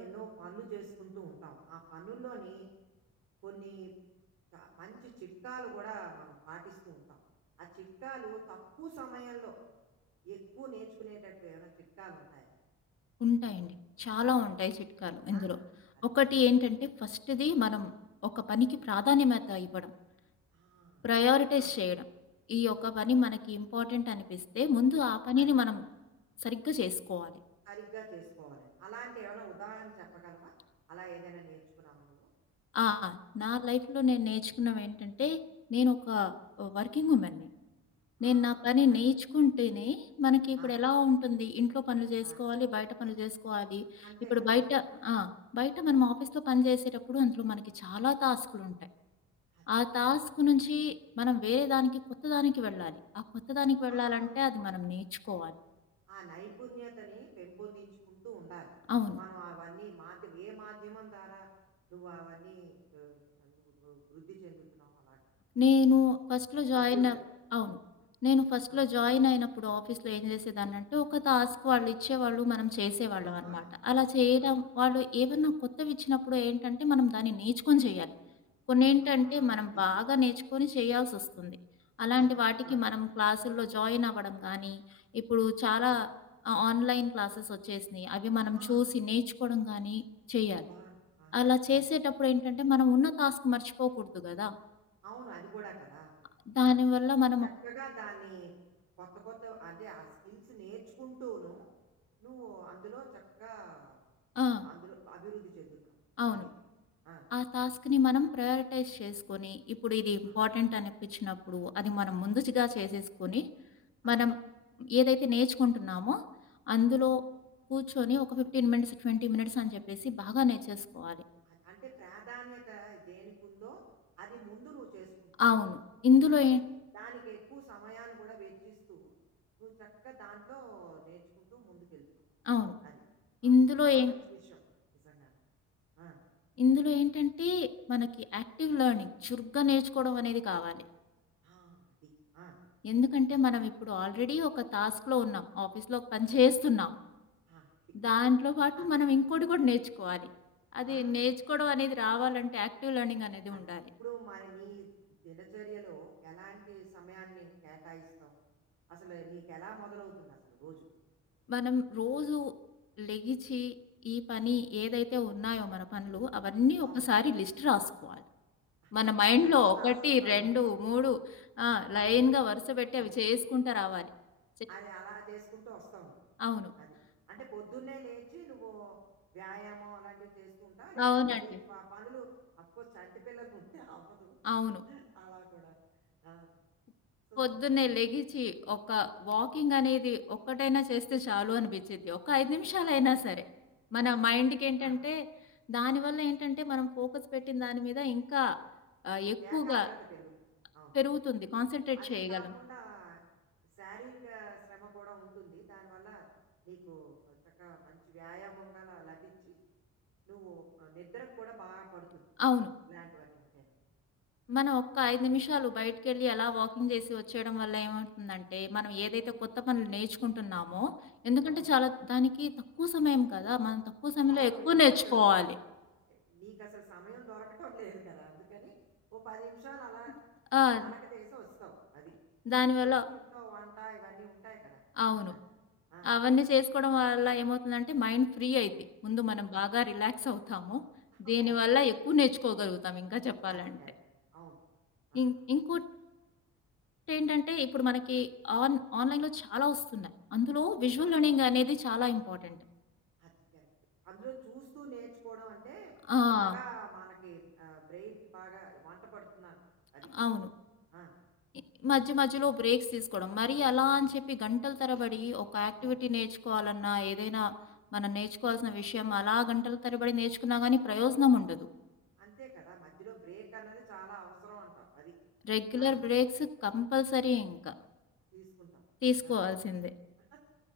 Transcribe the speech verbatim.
ఎన్నో పనులు చేసుకుంటూ ఉంటాం. ఆ పనుల్లోని కొన్ని మంచి చిట్కాలు కూడా మనం పాటిస్తూ ఉంటాం. ఆ చిట్కాలు తక్కువ సమయంలో ఎక్కువ నేర్చుకునేటట్టు ఏమైనా చిట్కాలు ఉంటాయా? ఉంటాయండి. చాలా ఉంటాయి చిట్కాలు ఆ! ఇందులో. అది. ఒకటి ఏంటంటే ఫస్ట్‌ది మనం ఒక పనికి ప్రాధాన్యత ఇవ్వడం. ఆ! ప్రయారిటైజ్ చేయడం. ఈ యొక్క పని మనకి ఇంపార్టెంట్ అనిపిస్తే ముందు ఆ పనిని అది. మనం సరిగ్గా చేసుకోవాలి. సరిగ్గా చేసుకోవాలి. అలాంటి ఏమైనా ఉదాహరణ చెప్పగలవా? అలా ఏదైనా నేర్చుకున్నావా నువ్వు? ఆ! నా లైఫ్‌లో నేను నేర్చుకున్నవేంటంటే నేనొక ఆహ్, వర్కింగ్ వుమెన్‌ని. ఆ! నేను నా పని అది. నేర్చుకుంటేనే మనకి ఆ! ఇప్పుడెలా ఉంటుంది, ఇంట్లో పనులు ఆ! జేసుకోవాలి, బయట పనులు జేసుకోవాలి. అంతే ఇప్పుడు కదా! బయట ఆ! బయట మనం ఆఫీస్‌లో పని జేసేటప్పుడు అందులో మనకి చాలా టాస్కులుంటాయి. ఆ అది. టాస్క్ నుంచి మనం వేరే దానికి కొత్త దానికి వెళ్ళాలి. ఆ కొత్త దానికి ఆ! వెళ్ళాలంటే అది మనం నేర్చుకోవాలి. ఆ నైపుణ్యతని పెంపొందించుకుంటూ ఉండాలి. అవును. మనం అవన్నీ మాధ్య ఏ మాధ్యమం ద్వారా నువ్వు అవన్నీ ఆహ్, నువ్వు వృద్ధి చెందుతున్నావు అలాగా? నేను ఫస్ట్‌లో జాయిన్ కంప్యూటర్. అవును. నేను ఆ! ఫస్ట్‌లో జాయిన్ అయినప్పుడు ఆఫీస్‌లో ఏం చేసేదాన్నంటే, ఒక టాస్క్ వాళ్ళు ఇచ్చేవాళ్ళు, మనం చేసేవాళ్ళం ఆహా! అనమాట. అలా చేయడం వాళ్ళు ఏవన్నా కొత్తవిచ్చినప్పుడు ఏంటంటే, మనం దాన్ని నేర్చుకొని చేయాలి. ఆ! కొన్నేంటంటే, మనం అది. బాగా నేర్చుకొని చేయాల్సొస్తుంది. అలాంటి అది. వాటికి ఆ! మనం క్లాసుల్లో జాయిన్ అవ్వడం గానీ, ఇప్పుడు చాలా ఆహ్, ఆన్‌లైన్ క్లాసెస్ వచ్చేసినియి. అవి మనం ఆ! చూసి నేర్చుకోవడం గానీ చేయాలి. అబ్బా! ఆ! అలా అది. చేసేటప్పుడేంటంటే, మనం ఉన్న టాస్క్ మర్చిపోకూడదు గదా! అవును. అది కూడా కదా! ఆ! దానివల్ల మనము చక్కగా దాన్ని కొత్త కొత్త అంటే ఆ స్కిల్స్ నేర్చుకుంటూను నువ్వు అందులో చక్కగా ఆ! అందులో అభివృద్ధి చెందుతావు. అవును. అది. ఆ! ఆ టాస్క్‌ని మనం ప్రయారిటైజ్ చేసుకొని, ఇప్పుడు ఇది ఆ! ఇంపార్టెంట్ అనిపించినప్పుడు, అది మనం ముందుగా చేసేసుకొని, ఆ! మనం ఏదైతే నేర్చుకుంటున్నామో, అందులో కూర్చొని ఒక పదిహేను మినిట్స్, ఇరవై మినిట్స్ అని చెప్పేసి బాగా నేర్చేసుకోవాలి. అది. అంటే ప్రాధాన్యత దేనికుందో అది ముందు నువ్వు చేసుకుంటావు. అవును. ఇందులో ఏ అది. దానికి ఎక్కువ సమయాన్ని కూడా వెచ్చిస్తూ, నువ్వు చక్కగా దాంట్లో నేర్చుకుంటూ ముందుకెళ్తున్నావు. అవును. అది. ఆ! ఇందులో చాలా ఏం మంచి విషయం నిజంగాను. ఆ! ఇందులో ఏంటంటే, మనకి యాక్టివ్ లెర్నింగ్ చురుగ్గా నేర్చుకోవడం అనేది కావాలి. ఆ! అది. ఆ! ఎందుకంటే, మనం ఇప్పుడు ఆల్రెడీ ఒక టాస్క్‌లో ఉన్నాం. ఆఫీస్‌లో ఒక పని చేస్తున్నాం. ఆ! అది. దాంట్లో పాటు అది. మనం ఇంకోటి కూడా నేర్చుకోవాలి. అది ఆ! నేర్చుకోవడం అనేది రావాలంటే యాక్టివ్ లెర్నింగ్ అనేది అది. ఉండాలి. ఇప్పుడు మరి నీ దినచర్యలో ఎలాంటి సమయాన్ని కేటాయిస్తావు? అసలు నీకెలా మొదలవుతుందసలు రోజు? మనం రోజు లెగిచి ఈ పని ఏదైతే ఉన్నాయో మన పనులు అవన్నీ అవును. ఒకసారి లిస్ట్ రాసుకోవాలి. మన మైండ్‌లో లిస్ట్ ఒకటి, రాసుకుంటావు. రెండు, మూడు ఆ! లైన్‌గా వరుసబెట్టి అవి చేసుకుంటా రావాలి. చె అది అలా చేసుకుంటూ వస్తావు నువ్వు. అవును. అది. అంటే పొద్దున్నే లేచి నువ్వు వ్యాయామం అలాంటివి చేస్తూ ఉంటావా? లేతే నీ అవునండి. ప పనులు అఫ్‌కోర్స్ చంటి పిల్లలుంటే అవ్వదు. అవును. అలా కూడా. ఆ! సో పొద్దున్నే లెగిచి ఒక వాకింగ్ అనేది ఒక్కటైనా చేస్తే చాలు అనిపిచ్చిద్ది. ఒక ఐదు నిమిషాలైనా సరే. మన అది. ఆ! మైండ్‌కేంటంటే దానివల్ల ఏంటంటే మనం ఫోకస్ పెట్టిన దాని మీద ఇంకా ఆహ్, ఎక్కువగా ఏకాగ్రత పెరుగుతుంది. అవును. పెరుగుతుంది. కాన్సంట్రేట్ అదే చేయగలం. కాకుండా శారీరక శ్రమ కూడా ఉంటుంది. దానివల్ల నీకు చక్కగా మంచి వ్యాయామం గల లభించి, నువ్వు ఆహ్, నిద్రకు కూడా బాగా పడుతుంది. అవును. ఇలాంటివన్నీ ఉంటేను. మనం ఒక్క ఐదు నిమిషాలు బయటికెళ్ళి అలా వాకింగ్ చేసి వచ్చేయడం వల్ల ఏమవుతుందంటే, మనం ఏదైతే కొత్త పనులు నేర్చుకుంటున్నామో ఎందుకంటే అవును. చాలా దానికి తక్కువ సమయం కదా! మనం తక్కువ సమయంలో అవును. ఎక్కువ ఇప్పుడు నేర్చుకోవాలి. నీకసలు సమయం దొరకటం లేదు కదా! అందుకని ఓ పది నిమిషాలు అలా ఆ! నడక చేసి వస్తావు. అది. దానివల్ల వచ్చి ఇంట్లో వంట ఇవన్నీ ఉంటాయి కదా! అవును. అది. ఆ! అవన్నీ చేసుకోవడం వల్ల ఏమవుతుందంటే మైండ్ ఫ్రీ అయిద్ది. ముందు మనం బాగా రిలాక్స్ అవుతాము. అవును. దీనివల్ల ఎక్కువ నేర్చుకోగలుగుతాం ఇంకా అది చెప్పాలంటే. కరెక్ట్. అవును. ఆ! ఇం ఇంకోటేంటంటే ఇప్పుడు మనకి ఆన్ ఆన్‌లైన్‌లో చాలా వస్తున్నాయి. అందులో విజువల్ లెర్నింగ్ అనేది చాలా ఇంపార్టెంట్. అది కరెక్ట్. అందులో చూస్తూ నేర్చుకోవడం అంటే ఆ! బాగా మనకి ఆహ్, బ్రెయిన్ బాగా వంట పడుతుందంటావు. అది. అవును. ఆ! ఇ మధ్య మధ్యలో బ్రేక్స్ తీసుకోవడం. మరి అలా అని చెప్పి గంటల తరబడి ఒక యాక్టివిటీ నేర్చుకోవాలన్నా, ఏదైనా మనం నేర్చుకోవాల్సిన విషయం అలా గంటల తరబడి నేర్చుకున్నా గాని ప్రయోజనం ఉండదు. అంతే కదా! మధ్యలో బ్రేక్ అన్నది చాలా అవసరం అంటావు. అది. ఆ! రెగ్యులర్ బ్రేక్స్ కంపల్సరీ ఇంక. తీసుకుంటావు. ఆ! తీసుకోవాల్సిందే.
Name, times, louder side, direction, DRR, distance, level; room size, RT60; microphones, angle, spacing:
voice 1, 0.0-2.7 3.4-3.9 4.5-7.2 7.6-9.6 10.2-11.7 12.0-12.5 14.3-14.4 15.3-15.5 20.5-21.1 21.6-21.7 25.3-25.5 27.7-30.5 30.9-32.3 38.2-39.0 40.6-40.7 42.2-42.4 44.0-44.7 49.5-49.6 50.0-50.2 53.9-54.4 56.1-58.7 59.2-61.5 61.9-65.2 66.7-67.2 68.7-68.8 73.2-73.7 74.4-74.5 78.8-79.8 82.1-82.3 82.6-82.8 85.9-86.0 88.3-88.8 90.7-91.4 91.7-91.8 95.0-96.2 96.6-96.8 97.4-98.5 99.0-101.7 102.2-104.0 104.6-105.9 106.3-106.5 107.0-107.2 110.2-110.3 114.0-114.2 121.4-123.8 124.2-125.3 126.4-126.6 126.9-129.1 129.6-132.0 132.8-133.0 133.4-134.6 135.0-135.3 136.0-136.2 141.4-142.6 146.1-146.2 147.5-147.7 148.0-148.1 148.7-148.9 150.9-151.3 151.6-151.7 153.5-153.7 154.0-158.3 158.9-160.8 166.8-167.1 168.8-170.5 171.9-172.2 173.0-173.1 174.7-176.2 176.8-176.9 177.3-179.0 179.3-182.3 182.6-184.3 184.9-185.8 186.2-186.5 187.3-187.9 192.8-192.9 194.0-194.1 194.8-195.0 199.4-200.3 200.7-201.0 201.9-203.2 203.8-206.3 206.6-209.5 210.3-212.2 212.9-213.7 221.4-221.7 224.2-225.4 226.1-228.7 229.1-230.1 230.8-232.1 232.8-234.8 235.3-235.4 235.9-236.1 239.5-239.6 241.2-241.6 243.5-243.9 244.3-244.6 245.1-245.3 250.9-251.4 253.2-253.7 254.0-255.9 256.3-259.6 259.9-260.1 260.9-261.1 265.8-266.0 271.4-271.5 272.2-275.1 275.8-275.9 278.3-278.8 279.2-279.4 280.3-280.4, right 7 dB, 90° right, 1 dB, 3.9 m, -48 dB
voice 2, 13.2-15.6 16.0-17.9 18.2-19.9 21.0-22.0 22.5-25.8 26.4-27.3 32.7-35.4 35.7-37.5 38.2-44.0 44.3-48.7 49.7-55.5 58.9-59.2 65.6-67.1 67.5-67.8 68.2-78.1 78.7-81.6 82.0-84.8 85.1-86.1 86.4-90.0 90.3-90.7 91.3-94.5 96.5-97.5 104.3-104.7 106.2-106.5 107.3-113.5 114.0-114.3 114.8-116.2 116.7-117.2 117.7-121.2 125.4-126.6 132.5-132.8 133.4-134.1 136.6-140.8 142.8-147.0 147.9-150.3 150.7-153.8 161.5-162.5 163.0-163.7 164.0-168.2 168.9-174.1 176.4-176.7 181.0-181.6 184.4-184.8 187.4-193.4 193.9-195.2 195.7-198.6 199.0-199.9 200.9-202.4 212.4-212.7 214.5-220.9 221.2-222.5 222.8-225.5 230.5-230.8 232.4-233.0 235.0-235.3 236.0-238.8 239.0-240.8 241.2-243.8 245.1-245.8 247.1-252.6 256.1-256.6 260.1-260.5 261.8-267.5 267.9-271.7 275.5-277.7 279.0-279.9, left 7 dB, 45° left, 9 dB, 1.5 m, -29 dB
26.0 x 13.5 x 8.2 m, 1.1 s
cardioid pair, 90°, 30 cm